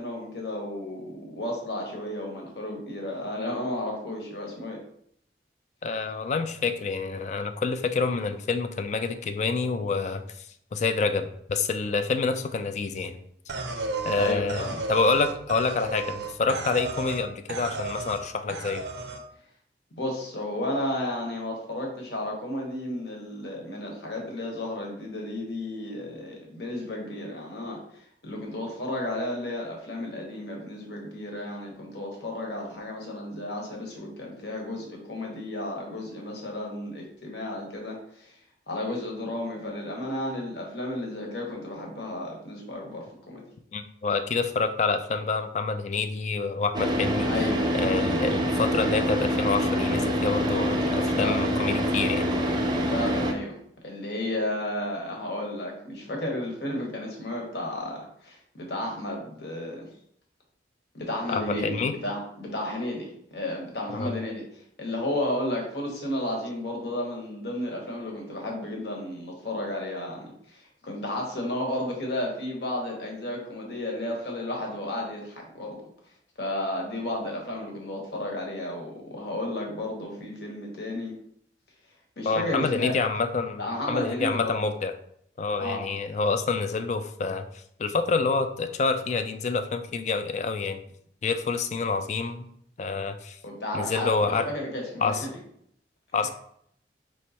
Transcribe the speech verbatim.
منهم كده و- واصدع شوية ومناخيره كبيرة. أنا ما أعرفوش هو اسمه إيه. آه والله مش فاكر يعني، انا كل فاكرهم من الفيلم كان ماجد الكدواني و... وسيد رجب، بس الفيلم نفسه كان لذيذ يعني. أيوه. آه طب اقول لك اقول لك على حاجه، انت اتفرجت على ايه كوميدي قبل كده عشان مثلا ارشح لك زيه؟ بص، هو أنا يعني ما اتفرجتش على كوميدي من ال... من الحاجات اللي هي ظاهرة جديدة دي دي آه، بنسبة كبيرة. يعني أنا اللي كنت بتفرج عليها اللي هي الأفلام القديمة بنسبة كبيرة. يعني كنت بتفرج على حاجة مثلا زي عسل أسود، كان فيها جزء كوميدي على جزء مثلا اجتماعي كده على جزء درامي. فللأمانة يعني الأفلام اللي زي كده كنت بحبها بنسبة أكبر في الكوميدي. مم. واكيد اتفرجت على افلام بقى محمد هنيدي واحمد حلمي. أيوه. آه الفتره اللي هي بتاعت ألفين وعشرة دي نزل فيها برضه افلام كوميدي كتير يعني. فعلا أيوه. اللي هي هقول لك مش فاكر الفيلم كان اسمه ايه، بتاع بتاع أحمد بتاع أحمد احمد هنيدي، مش حلمي. بتاع بتاع هنيدي، آه، بتاع محمد اه. هنيدي. اللي هو هقول لك فول الصين العظيم برضه، ده من ضمن الأفلام اللي كنت بحب جدا أتفرج عليها. يعني كنت حاسس إن هو برضه كده في بعض الأجزاء الكوميدية اللي هي تخلي الواحد وهو قاعد يضحك برضه. فدي بعض الأفلام اللي كنت بتفرج عليها. وهقول لك برضه في فيلم تاني مش هو فاكر محمد اسمها، هنيدي عامة بتاع محمد محمد هنيدي هنيدي عامة برضه. مبدع. اه اه. يعني هو أصلا نزل له في في الفترة اللي هو اتشهر فيها دي، نزل له أفلام كتير أوي أوي يعني، غير فول الصين العظيم. آه وبتاع نزل له الحرب مش ع- فاكر كان اسمه عصر ايه. عصر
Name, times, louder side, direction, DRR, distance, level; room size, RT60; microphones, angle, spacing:
voice 1, 0.0-4.8 14.2-14.8 19.9-38.3 38.7-43.4 47.3-47.7 51.2-51.5 52.9-53.6 53.8-59.9 60.9-64.4 64.8-75.8 76.4-81.1 82.2-83.0 83.6-84.6 85.6-85.8 93.4-95.3, left 1 dB, 70° left, 0 dB, 1.1 m, -33 dB
voice 2, 5.8-10.2 10.7-13.2 14.0-18.8 43.7-47.3 47.7-52.3 61.3-61.9 63.9-64.1 82.3-84.9 85.4-87.5 87.8-90.8 91.2-92.5 92.8-93.4 93.7-94.5 95.0-95.3 96.1-96.3, left 4 dB, 40° left, 9 dB, 0.3 m, -27 dB
sound 1, 13.5-17.2 17.5-18.2 18.5-19.2, right 4 dB, 75° right, 0.5 m, -33 dB
Car / Idling, 46.7-53.3, equal, 25° right, 0.4 m, -26 dB
4.5 x 3.2 x 2.9 m, 0.68 s
head